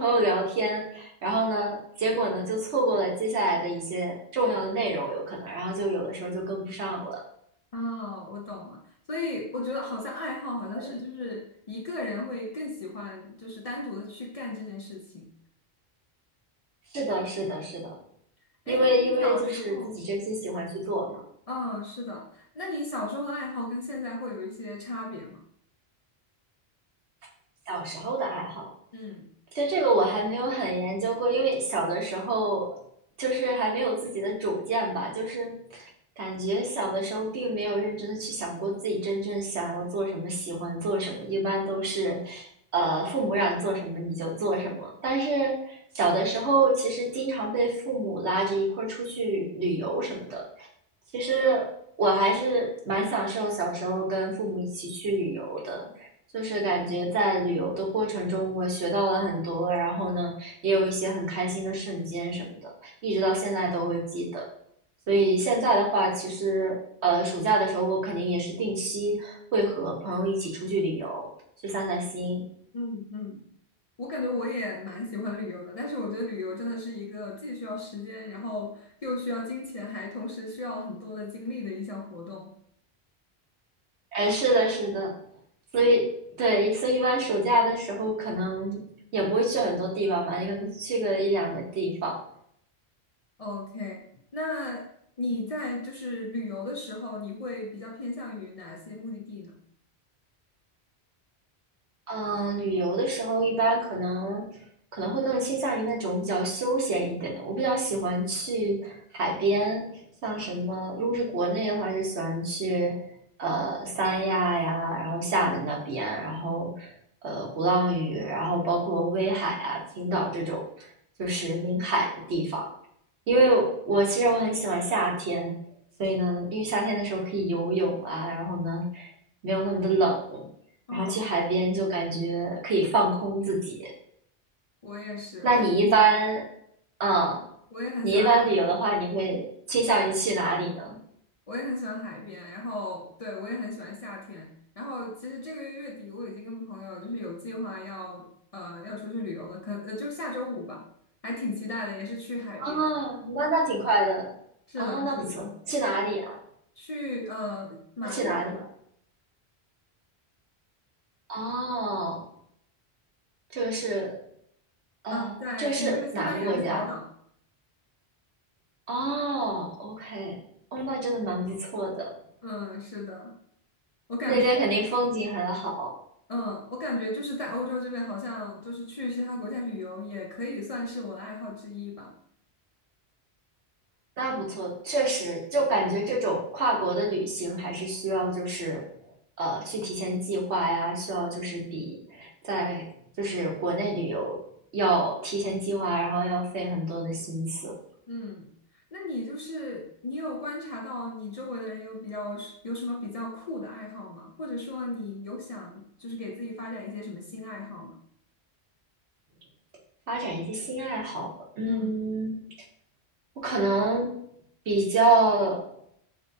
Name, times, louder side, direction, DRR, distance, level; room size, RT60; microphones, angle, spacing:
voice 1, 0.0-7.2 16.9-17.9 18.7-21.2 27.7-28.6 29.5-32.8 33.2-35.9 36.2-50.7 51.1-51.7 52.0-56.1 56.3-64.5 65.1-71.3 71.6-72.4 84.1-85.1 85.7-86.1 86.4-88.8 89.1-92.2 102.1-104.4 104.9-109.9 110.2-113.0 113.4-116.9 117.2-120.9 121.2-122.7 123.3-125.5 126.0-129.1 129.4-130.5 130.9-133.9 135.4-136.4 137.0-137.4 138.0-141.0 152.6-154.3 154.8-156.4 158.0-158.6 161.3-162.2 163.5-164.2 165.0-166.8 168.9-170.4 170.7-172.1 174.3-176.0 184.2-188.8 189.4-192.8 193.2-194.4 194.7-197.7 210.1-211.3 211.6-212.3 213.4-214.1 214.7-215.6, right 2 dB, 85° right, -1 dB, 1.2 m, -27 dB
voice 2, 7.7-8.8 9.1-15.3 18.7-20.0 21.5-25.4 28.9-29.3 72.7-73.5 74.0-82.5 93.4-94.0 94.3-94.9 95.2-99.6 130.9-131.2 134.8-135.7 136.0-136.1 137.7-138.7 141.5-150.8 151.2-152.8 154.7-155.5 156.8-158.6 165.1-167.1 172.4-173.3 174.1-174.6 176.3-182.1 198.1-198.5 198.9-208.0 211.7-211.9, left 2 dB, 45° left, 0 dB, 0.5 m, -35 dB
6.4 x 2.2 x 2.6 m, 0.68 s
omnidirectional pair, 1.1 m